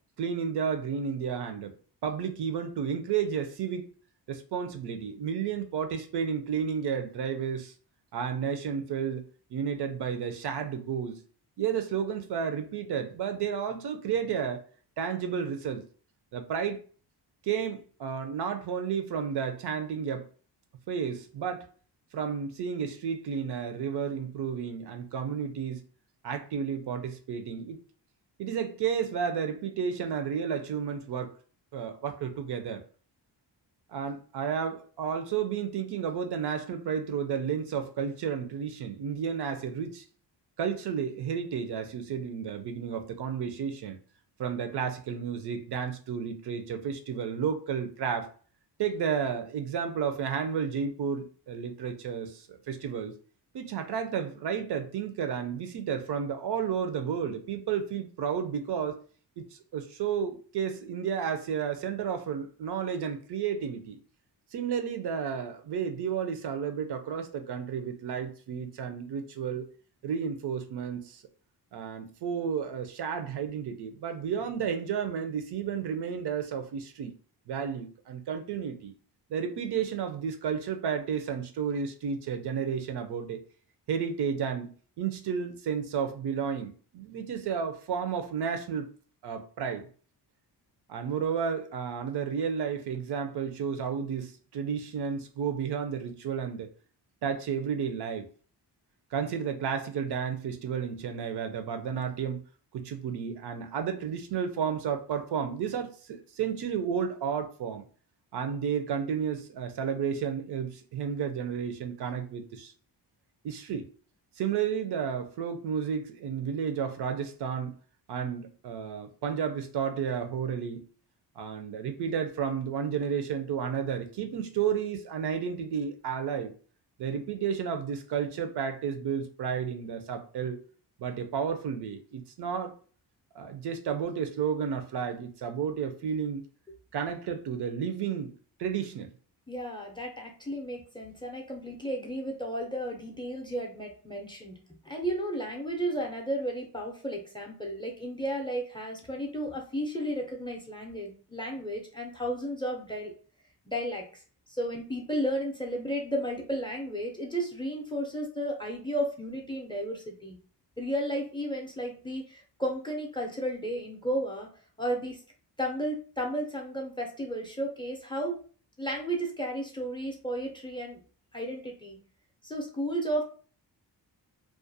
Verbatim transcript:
Clean India, Green India, and public event to encourage a civic responsibility. Millions participate in cleaning a drives and nation feel united by the shared goals. Here the slogans were repeated, but they also create a tangible results. The pride came uh, not only from the chanting a face, but from seeing a street cleaner, river improving, and communities actively participating. It, it is a case where the reputation and real achievements work uh, work together. And I have also been thinking about the national pride through the lens of culture and tradition. Indian has a rich cultural heritage, as you said in the beginning of the conversation, from the classical music, dance to literature, festival, local craft. Take the example of a annual Jaipur uh, literatures festivals, which attract the writer, thinker, and visitor from the all over the world. People feel proud because it's a showcase India as a center of knowledge and creativity. Similarly, the way Diwali is celebrated across the country with lights, sweets, and ritual reinforcements and for uh, shared identity. But beyond the enjoyment, this event reminds us of history, value, and continuity. The repetition of these cultural practice and stories teach a generation about a heritage and instill sense of belonging, which is a form of national uh, pride. And moreover, uh, another real life example shows how these traditions go beyond the ritual and touch everyday life. Consider the classical dance festival in Chennai where the Bharatanatyam, Kuchipudi, and other traditional forms are performed. These are century old art form, and their continuous uh, celebration helps younger generation connect with this history. Similarly, the folk music in village of Rajasthan and uh, Punjab is taught uh, orally and repeated from one generation to another, keeping stories and identity alive. The repetition of this culture practice builds pride in the subtle but a powerful way. It's not uh, just about a slogan or flag, it's about a feeling connected to the living traditional. Yeah, that actually makes sense, and I completely agree with all the details you had met mentioned. And you know, language is another very powerful example. Like India, like has twenty-two officially recognized language, language and thousands of dial- dialects. So when people learn and celebrate the multiple language, it just reinforces the idea of unity and diversity. Real life events like the Konkani Cultural Day in Goa or the Tamil Tamil Sangam Festival showcase how languages carry stories, poetry, and identity. So schools of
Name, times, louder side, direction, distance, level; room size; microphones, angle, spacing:
voice 1, 0.2-1.7 2.0-3.9 4.3-7.7 8.1-9.2 9.5-11.2 11.6-14.6 15.0-15.9 16.3-16.8 17.4-20.3 20.9-21.7 22.1-25.8 26.2-27.8 28.4-31.3 31.7-32.8 33.9-40.0 40.6-44.0 44.4-48.3 48.8-53.1 53.5-59.0 59.4-64.0 64.5-69.7 70.0-71.2 71.7-77.1 77.5-78.9 79.3-83.4 83.9-88.9 89.2-89.9 90.9-96.7 97.2-98.3 99.1-102.4 102.7-107.8 108.3-112.7 113.4-113.9 114.4-117.7 118.1-120.8 121.4-126.5 127.0-130.6 131.0-132.8 133.3-136.4 136.9-138.3 138.6-139.1, right 7 dB, 70° right, 0.5 m, -32 dB
voice 2, 139.5-144.5 144.8-153.1 153.7-154.0 154.5-160.4 160.8-164.5 164.8-165.2 165.6-168.4 168.8-171.0 171.3-172.0 172.4-173.2, right 1 dB, 10° left, 0.4 m, -33 dB
2.4 x 2.2 x 2.6 m
wide cardioid pair, 115°, 42 cm